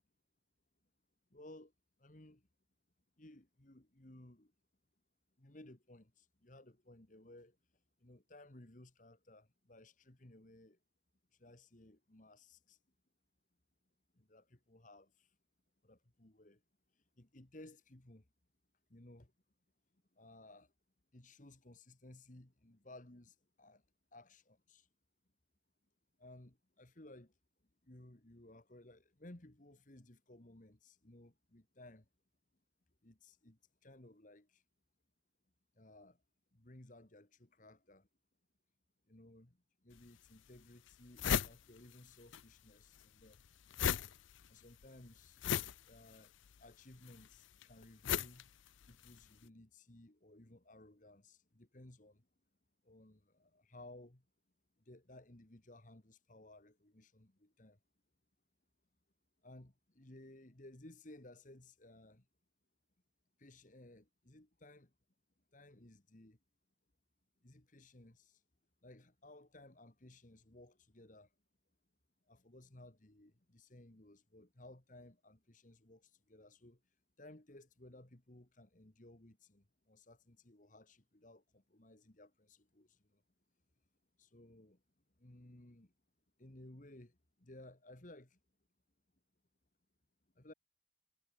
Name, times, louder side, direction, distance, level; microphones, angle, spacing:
voice 1, 1.3-1.7 2.0-2.4 3.2-4.5 5.4-7.5 8.0-10.8 11.4-12.8 14.2-15.3 15.8-16.6 17.2-18.2 18.9-19.3 20.2-20.7 21.1-23.8 24.1-24.9 26.2-27.3 27.9-32.0 33.0-34.6 35.8-36.2 36.5-38.1 39.1-39.6 39.8-43.4 44.5-45.4 45.9-46.3 46.6-48.5 48.9-52.2 52.8-54.2 54.9-57.8 59.4-62.2 63.4-64.9 65.5-66.4 67.4-68.4 68.8-71.3 72.3-76.8 77.2-83.0 84.2-84.8 85.2-85.9 86.4-88.4 90.4-90.5, left 1 dB, 40° left, 1.7 m, -58 dB
sound 1, 39.9-40.0 40.6-40.7 40.9-42.4 42.7-49.2, left 8 dB, 80° left, 0.5 m, -38 dB
head